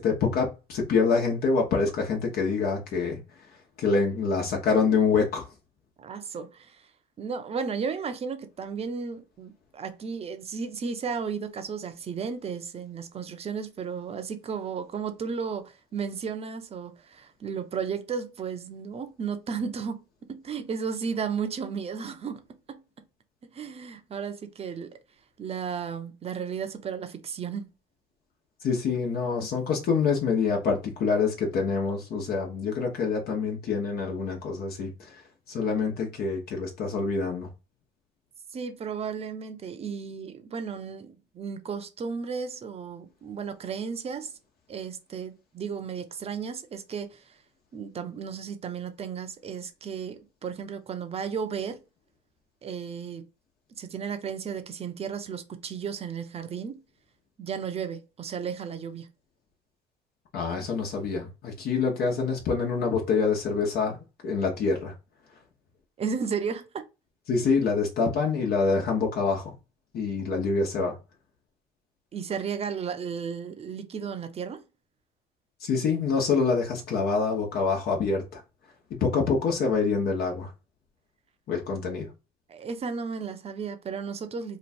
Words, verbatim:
época se pierda gente o aparezca gente que diga que, que le- la sacaron de un hueco. Aso. No, bueno, yo me imagino que también aquí eh, sí, sí se ha oído casos de accidentes en las construcciones, pero así como, como tú lo mencionas o lo proyectas, pues no, no tanto. Eso sí da mucho miedo. Ahora sí que el- la, la realidad supera la ficción. Sí, sí, no, son costumbres media particulares que tenemos, o sea, yo creo que allá también tienen alguna cosa así, solamente que, que lo estás olvidando. Sí, probablemente. Y bueno, n- n- costumbres o, bueno, creencias, este, digo, medio extrañas, es que, mm, tam- no sé si también lo tengas, es que, por ejemplo, cuando va a llover, eh, se tiene la creencia de que si entierras los cuchillos en el jardín, ya no llueve o se aleja la lluvia. Ah, eso no sabía. Aquí lo que hacen es poner una botella de cerveza en la tierra. ¿Es en serio? Sí, sí, la destapan y la dejan boca abajo y la lluvia se va. ¿Y se riega la- el líquido en la tierra? Sí, sí, no solo la dejas clavada boca abajo abierta y poco a poco se va hiriendo el agua o el contenido. Esa no me la sabía, pero nosotros li-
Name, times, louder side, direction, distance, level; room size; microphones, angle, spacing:
voice 1, 0.0-3.2 3.8-5.5 28.6-35.2 35.5-37.5 60.3-64.0 64.2-64.9 67.3-69.5 69.9-70.9 75.6-78.4 78.9-80.5 81.5-82.1, left 4 dB, 65° left, 1.1 m, -26 dB
voice 2, 6.0-6.9 7.2-20.0 20.3-22.4 22.7-22.8 23.5-25.0 25.4-27.7 38.5-44.3 44.7-47.4 47.7-51.8 52.6-53.3 53.8-56.8 57.4-59.1 66.0-66.9 72.1-74.6 82.5-84.6, right 6 dB, 35° right, 0.7 m, -34 dB
3.1 x 2.4 x 4.2 m
cardioid pair, 110°, 17 cm